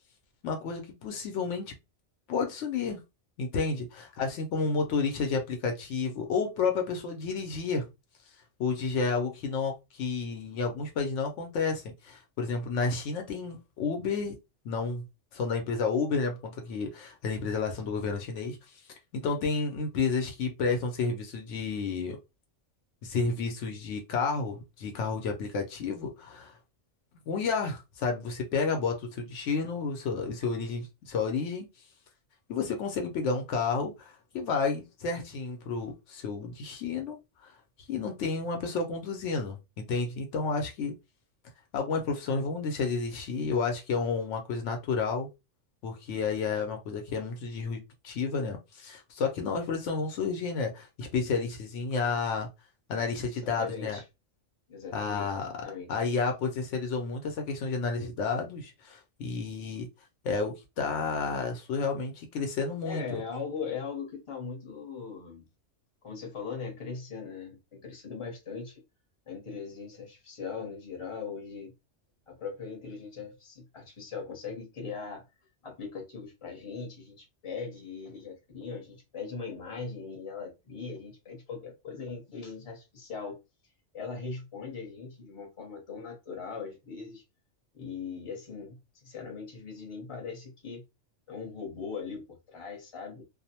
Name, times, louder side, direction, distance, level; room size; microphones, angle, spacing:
voice 1, 0.4-1.7 2.3-3.0 3.4-7.9 8.6-14.4 14.6-15.0 15.3-18.6 19.1-22.2 23.0-26.6 27.3-31.7 32.5-37.5 37.9-39.6 39.9-40.9 41.7-45.3 45.8-52.5 52.9-54.0 54.9-59.9 60.2-63.0, left 4 dB, 75° left, 0.9 m, -31 dB
voice 2, 53.4-54.0 54.7-56.0 62.8-65.5 66.0-68.8 69.3-71.7 72.3-75.3 75.6-83.4 83.9-87.2 87.7-90.8 91.3-93.2, left 5 dB, 30° left, 0.8 m, -40 dB
2.4 x 2.0 x 2.7 m
omnidirectional pair, 1.3 m